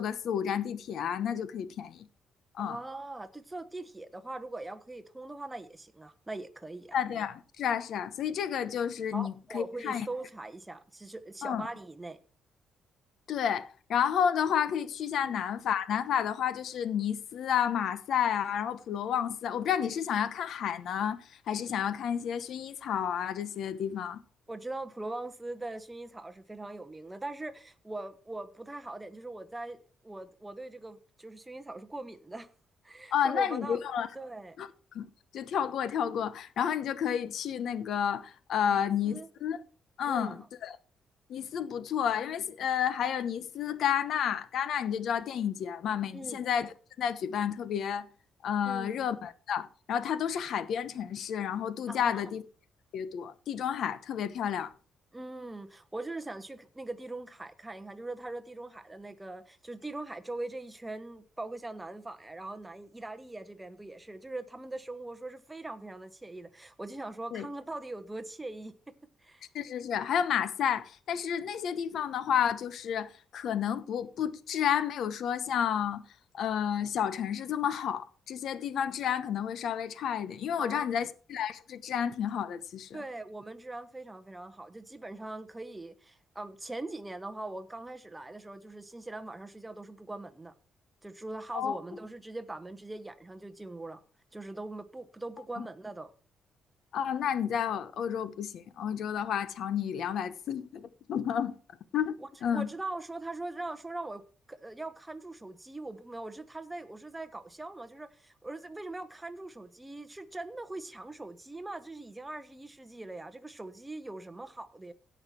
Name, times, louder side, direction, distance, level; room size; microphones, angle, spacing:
voice 1, 0.0-2.1 2.6-2.8 6.9-10.1 11.4-11.7 13.3-21.2 21.5-24.2 33.1-34.1 34.6-35.1 35.3-39.6 40.0-40.8 41.3-46.7 47.0-48.1 48.4-52.4 52.9-54.7 67.3-67.5 69.5-76.0 76.3-83.0 91.5-91.8 95.6-95.7 96.9-101.6 101.9-102.7, left 8 dB, 70° left, 1.0 m, -31 dB
voice 2, 2.6-7.0 9.1-12.2 15.2-15.3 24.5-29.8 30.0-32.5 32.8-33.8 34.1-34.6 38.6-39.3 40.0-40.5 46.1-46.4 48.6-49.1 51.9-52.3 55.1-68.7 69.2-69.4 80.6-81.0 82.9-90.5 91.0-94.0 94.3-96.1 102.2-104.2 104.5-114.9, right 2 dB, 15° right, 1.3 m, -41 dB
17.0 x 5.8 x 4.5 m
cardioid pair, 90°, 0 cm